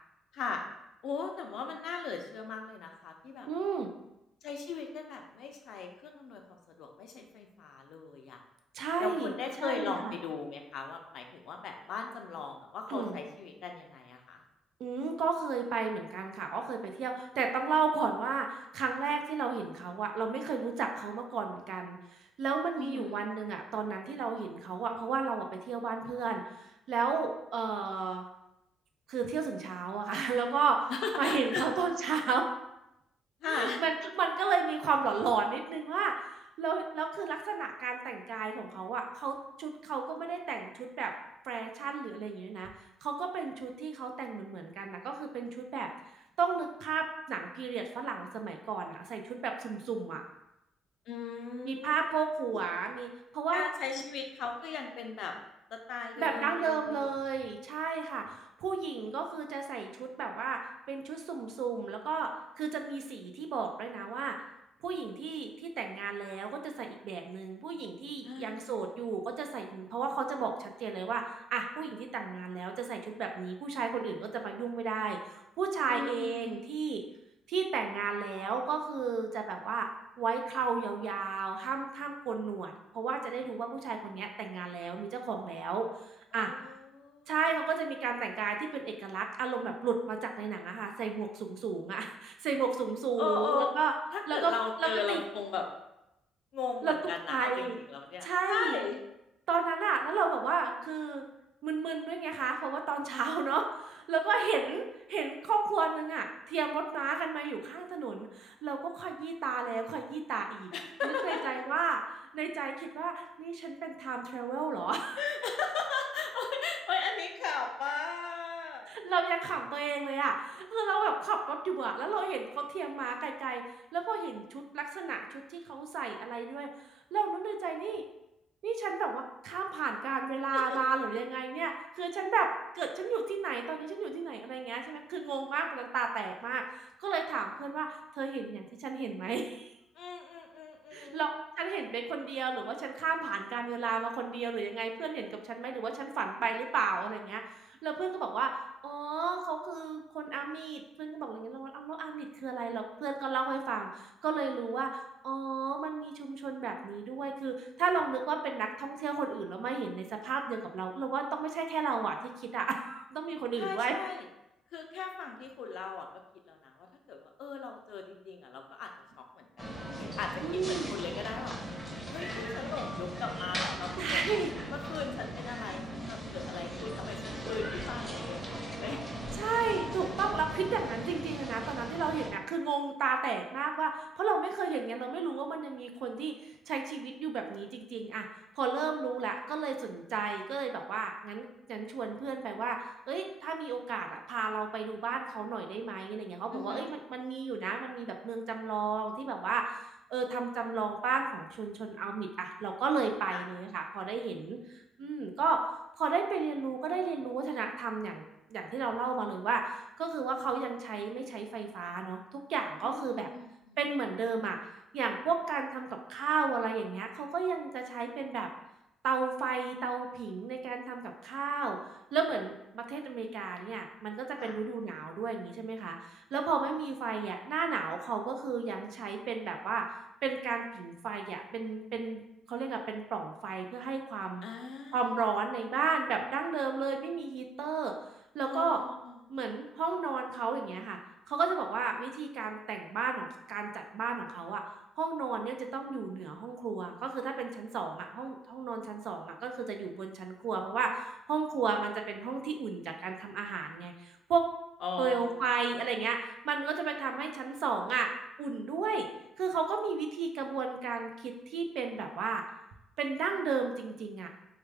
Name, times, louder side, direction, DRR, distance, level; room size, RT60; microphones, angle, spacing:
voice 1, 1.0-3.5 4.4-8.4 9.0-14.4 22.8-23.2 30.9-31.7 33.4-33.8 51.1-52.1 53.5-55.3 55.9-57.1 68.2-68.7 75.9-76.7 86.3-87.3 93.2-93.7 94.1-95.7 96.5-99.0 110.7-111.7 115.2-118.9 130.5-130.8 140.0-141.2 163.6-164.2 164.7-166.1 166.5-168.9 169.2-171.5 172.1-174.2 174.7-179.0 196.5-196.9 203.3-203.4 212.8-213.8 224.4-224.6 234.4-235.0 238.5-239.1 254.8-256.0, left 5 dB, 75° left, 4 dB, 0.4 m, -37 dB
voice 2, 3.4-3.9 8.7-10.1 12.9-13.2 14.8-22.0 22.4-26.4 26.9-28.2 29.1-30.9 31.2-32.5 33.5-36.1 36.6-41.1 41.5-42.7 43.0-45.9 46.4-50.2 51.6-53.6 56.2-60.6 60.9-62.3 62.6-64.4 64.8-77.0 77.5-79.9 80.2-85.9 86.3-86.5 87.3-93.9 94.3-94.5 94.8-95.2 96.8-97.0 97.3-97.7 98.2-98.8 99.5-101.2 101.6-110.7 111.0-115.2 118.8-123.6 123.9-126.7 127.1-128.0 128.6-132.5 132.7-136.6 137.0-139.7 140.9-141.3 141.6-147.4 147.7-163.9 170.4-170.9 174.0-174.5 179.3-186.3 186.7-188.3 188.6-199.7 200.1-205.6 206.0-213.3 213.8-214.6 214.9-218.5 219.0-221.8 222.1-229.8 230.2-232.2 232.5-234.5 234.9-237.9 238.3-238.8 239.3-241.0 241.3-244.6 245.0-254.5 255.0-258.1 258.4-259.1 259.4-262.4 263.0-264.3, right 5 dB, 75° right, 5 dB, 0.4 m, -33 dB
sound 1, 169.6-182.3, right 1 dB, 15° right, 0.8 m, -39 dB
3.3 x 2.3 x 3.2 m, 0.87 s
cardioid pair, 90°, 0 cm